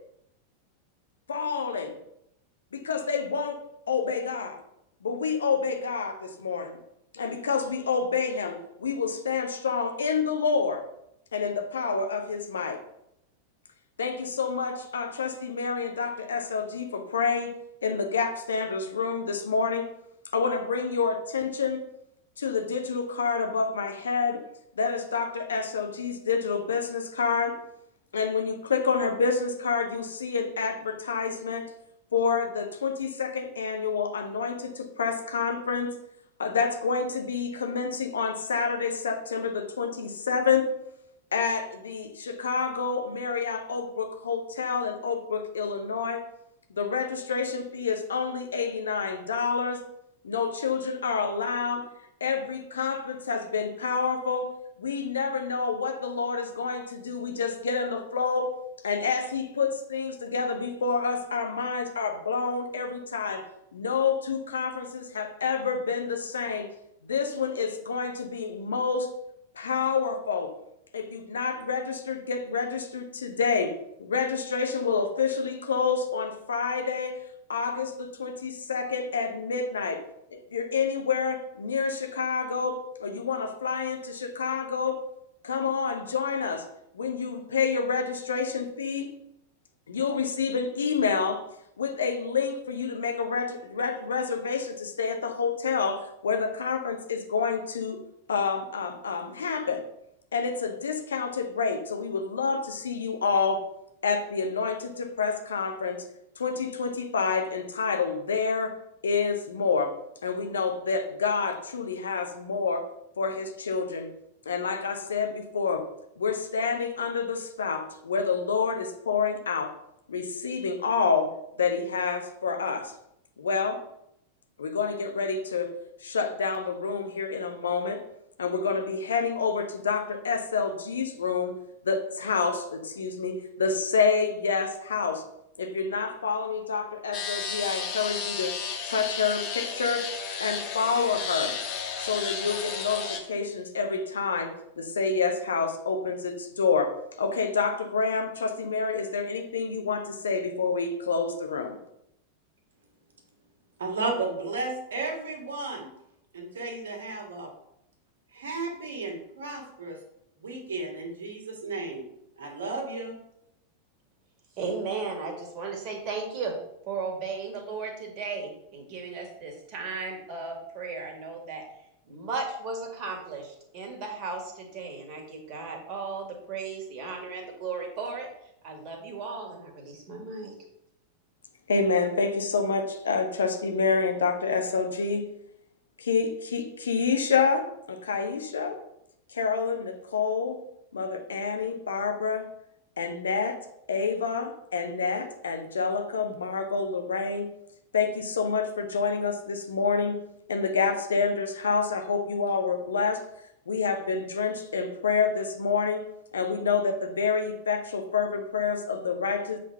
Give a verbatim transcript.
falling because they won't obey God. But we obey God this morning. And because we obey him, we will stand strong in the Lord and in the power of his might. Thank you so much, uh, Trustee Mary and Doctor S L G, for praying in the Gap Standards room this morning. I want to bring your attention to the digital card above my head. That is Doctor S L G's digital business card. And when you click on her business card, you'll see an advertisement for the twenty-second annual Anointed to Press conference. Uh, that's going to be commencing on Saturday, September the twenty-seventh at the Chicago Marriott Oakbrook Hotel in Oakbrook, Illinois. The registration fee is only eighty-nine dollars. No children are allowed. Every conference has been powerful. We never know what the Lord is going to do. We just get in the flow. And as he puts things together before us, our minds are blown every time. No two conferences have ever been the same. This one is going to be most powerful. If you've not registered, get registered today. Registration will officially close on Friday, August the twenty-second at midnight. If you're anywhere near Chicago or you want to fly into Chicago, come on, join us. When you pay your registration fee, you'll receive an email with a link for you to make a res res reservation to stay at the hotel where the conference is going to um, um, um, happen. And it's a discounted rate. So we would love to see you all at the Anointed to Press Conference twenty twenty-five entitled There Is More. And we know that God truly has more for his children. And like I said before, we're standing under the spout where the Lord is pouring out, receiving all that he has for us. Well, we're going to get ready to shut down the room here in a moment. And we're going to be heading over to Doctor S L G's room, the house, excuse me, the Say Yes house. If you're not following Doctor S L G, I encourage you to touch her picture and follow her so that you'll get notifications every time the Say Yes house opens its door. Okay, Doctor Graham, Trustee Mary, is there anything you want to say before we close the room? I love to bless everyone and tell you to have a happy and prosperous weekend in Jesus' name. I love you. Amen. I just want to say thank you for obeying the Lord today and giving us this time of prayer. I know that much was accomplished in the house today, and I give God all the praise, the honor, and the glory for it. I love you all, and I release my mic. Amen. Thank you so much, uh, Trustee Mary and Doctor S L G. Ke Ke Keisha, Kaisha, Carolyn, Nicole, Mother Annie, Barbara, Annette, Ava, Annette, Angelica, Margot, Lorraine. Thank you so much for joining us this morning in the Gap Standards house. I hope you all were blessed. We have been drenched in prayer this morning, and we know that the very effectual, fervent prayers of the righteous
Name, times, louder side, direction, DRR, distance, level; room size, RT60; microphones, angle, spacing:
voice 1, 1.3-1.9 2.7-3.6 3.9-4.6 5.0-6.8 7.1-10.8 11.3-12.8 14.0-17.5 17.8-19.9 20.3-21.8 22.4-24.4 24.8-27.6 28.1-31.7 32.1-35.9 36.4-40.7 41.3-46.3 46.7-49.8 50.2-51.9 52.2-54.5 54.8-58.5 58.8-63.4 63.7-66.7 67.0-69.1 69.5-70.5 70.9-73.7 74.0-77.2 77.5-80.0 80.3-85.0 85.4-86.7 86.9-89.1 89.9-91.4 91.8-98.0 98.3-99.8 100.3-103.6 104.0-106.0 106.4-108.7 109.0-109.9 110.2-112.8 113.2-114.1 114.4-115.8 116.2-119.7 120.1-121.3 121.6-122.9 123.4-123.8 124.6-125.7 126.0-128.0 128.4-131.5 131.8-135.2 135.6-138.5 138.9-140.1 140.4-141.5 142.0-146.9 147.2-151.8 181.7-185.2 186.0-188.8 189.3-190.6 190.9-192.4 193.0-193.6 193.9-197.5 197.9-200.2 200.5-203.2 203.7-206.0 206.3-209.6, left 5 dB, 70° left, 5 dB, 0.9 m, -28 dB
sound 1, 137.1-143.2, left 6 dB, 40° left, 1.2 m, -33 dB
voice 2, 153.8-155.9 156.3-157.5 158.3-160.0 160.4-162.0 162.4-163.2, right 3 dB, 65° right, 1 dB, 1.8 m, -33 dB
voice 3, 164.6-166.5 166.9-171.6 172.1-173.5 173.7-178.3 178.6-180.5, right 4 dB, 40° right, 2 dB, 2.1 m, -35 dB
7.7 x 3.9 x 5.7 m, 0.79 s
figure-of-eight pair, 90°, 0 cm